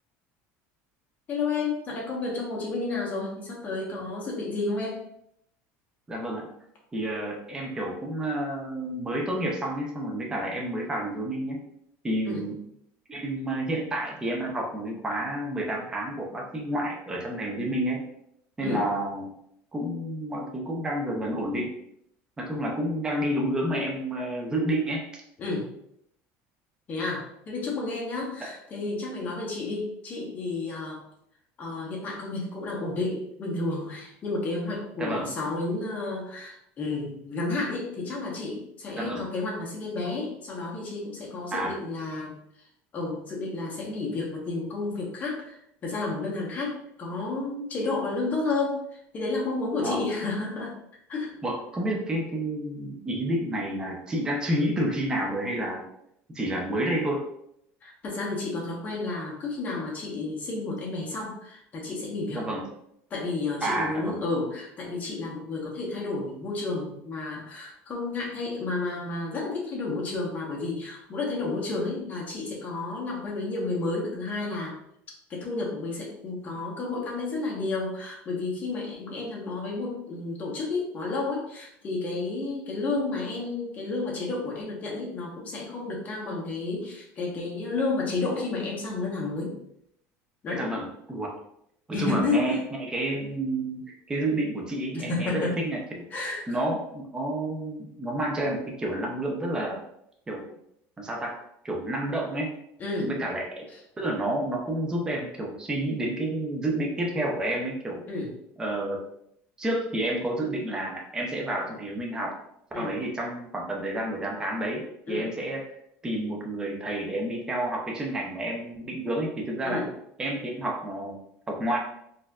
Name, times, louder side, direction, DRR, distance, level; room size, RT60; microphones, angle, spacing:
voice 1, 1.3-5.0 12.2-12.5 18.6-18.9 25.4-25.7 26.9-31.0 31.6-42.4 42.9-48.8 49.1-50.8 51.1-51.3 57.8-62.5 63.1-74.8 75.3-89.6 90.4-90.6 91.9-92.6 94.9-95.6 96.1-96.6 102.8-103.2 108.1-108.3 112.7-113.0 115.1-115.3 119.6-119.9, left 3 dB, 30° left, -3 dB, 1.0 m, -31 dB
voice 2, 6.1-6.5 6.9-11.6 12.0-12.6 13.1-18.1 18.6-19.3 19.7-21.7 22.4-25.0 35.0-35.3 39.0-39.2 41.5-41.8 49.8-50.0 51.4-55.9 56.3-57.3 62.3-62.6 63.6-64.2 90.6-91.3 92.0-96.0 96.5-99.8 100.3-100.6 101.0-101.3 101.6-102.5 103.0-103.7 104.0-108.0 108.6-109.0 109.6-112.3 112.8-115.6 116.0-119.8 120.2-121.2 121.5-121.8, right 1 dB, 15° right, -1 dB, 0.6 m, -30 dB
4.1 x 2.6 x 2.4 m, 0.74 s
cardioid pair, 145°, 6 cm